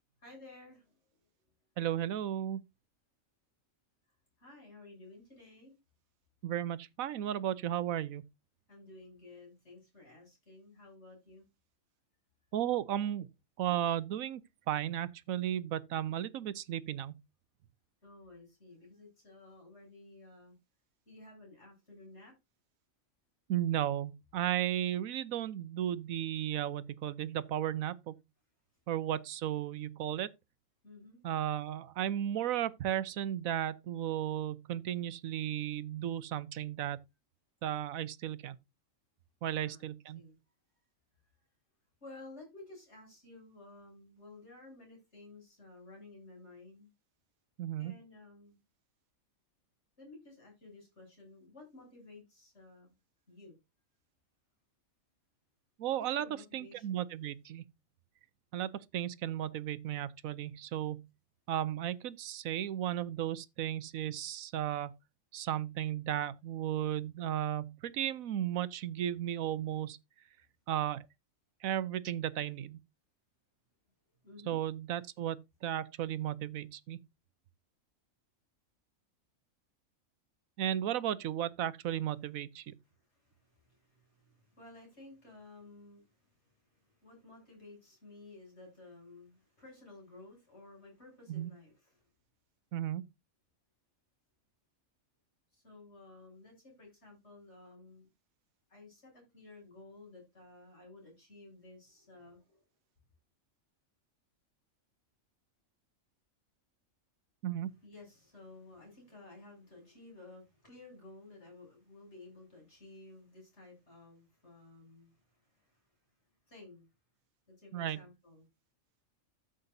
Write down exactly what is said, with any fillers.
Hi there. Hello, hello. Hi, how are you doing today? Very much fine. What about you? How are you? I'm doing good. Thanks for asking. How about you? Oh, I'm uh doing fine actually, but I'm a little bit sleepy now. Oh, I see. Because it's uh, already, uh, you have an afternoon nap? No, I really don't do the uh, what they call this, the power nap of, or what so you call it. Mm-hmm. Uh, I'm more a person that will continuously do something that uh, I still can while I still I can. see. Well, let me just ask you. Um, well, there are many things uh, running in my mind. Mm-hmm. And um, let me just ask you this question. What motivates uh, you? What Well, a is your lot of things can motivation? motivate me. A lot of things can motivate me actually. So um, I could say one of those things is uh, something that would uh, pretty much give me almost uh, everything that I need. Mm-hmm. So that's what actually motivates me. And what about you? What actually motivates you? Well, I think um, what motivates me is that um, personal growth or my purpose in life. Mm-hmm. So um, let's say, for example, um, I set a clear goal that uh, I would achieve this uh, Mm-hmm. yes, so I think uh, I have to achieve a clear goal that I w- will be able to achieve this type of um, thing. Let's say, for Right. example,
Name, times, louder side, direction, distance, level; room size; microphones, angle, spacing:
voice 1, 0.2-1.0 4.4-5.7 8.7-11.5 18.0-20.5 21.1-22.3 30.8-31.2 39.6-40.4 41.4-41.5 42.0-46.9 47.8-48.6 50.0-52.9 53.3-53.6 55.9-57.1 74.2-74.6 82.9-92.0 95.5-98.1 98.7-102.7 107.8-115.8 116.5-116.9 117.5-118.5, left 2 dB, 55° left, 8.0 m, -54 dB
voice 2, 1.8-2.6 6.4-8.2 12.5-13.3 13.6-14.4 14.7-17.2 23.5-28.1 28.9-30.3 31.2-37.0 37.6-38.6 39.4-40.2 47.6-47.9 55.8-56.3 56.5-57.6 58.5-61.1 61.5-64.9 65.3-70.0 70.7-71.0 71.6-72.8 74.5-77.0 80.6-82.7 91.3-91.5 92.7-93.0 107.4-107.7 117.7-118.0, right 11 dB, 80° right, 1.2 m, -34 dB
13.5 x 7.9 x 2.7 m
omnidirectional pair, 1.4 m